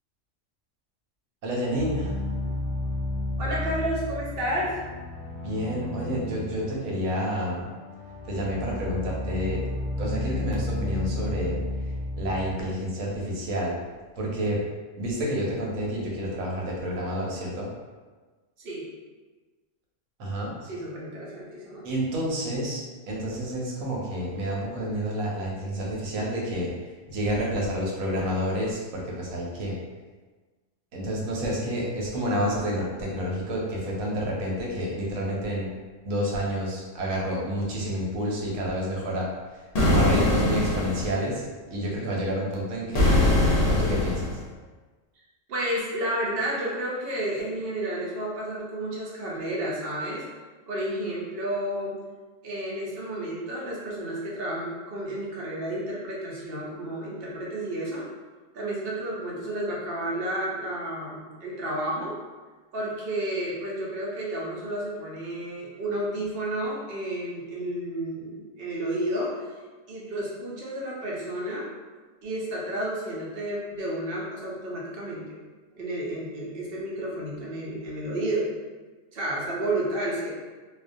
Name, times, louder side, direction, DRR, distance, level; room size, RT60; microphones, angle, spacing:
voice 1, 1.4-2.2 5.4-7.7 8.3-9.6 10.0-11.6 12.1-13.8 14.2-14.6 15.0-17.7 20.2-20.5 21.8-26.7 27.1-29.8 30.9-35.7 36.0-39.3 39.8-43.3 43.7-44.4, equal, 90° right, -3 dB, 1.1 m, -29 dB
sound 1, 1.7-12.5, left 1 dB, 10° right, 0.5 m, -32 dB
voice 2, 3.4-4.9 18.6-18.9 20.6-21.9 39.8-40.3 45.5-50.2 50.7-52.0 52.4-58.1 58.5-62.1 62.7-69.6 69.9-71.7 72.2-75.2 75.8-78.5 79.1-80.3, right 1 dB, 60° right, -5 dB, 0.7 m, -31 dB
sound 2, 39.8-41.2 42.9-44.4, left 1 dB, 55° left, 0.7 m, -22 dB
2.3 x 2.1 x 2.5 m, 1.3 s
omnidirectional pair, 1.4 m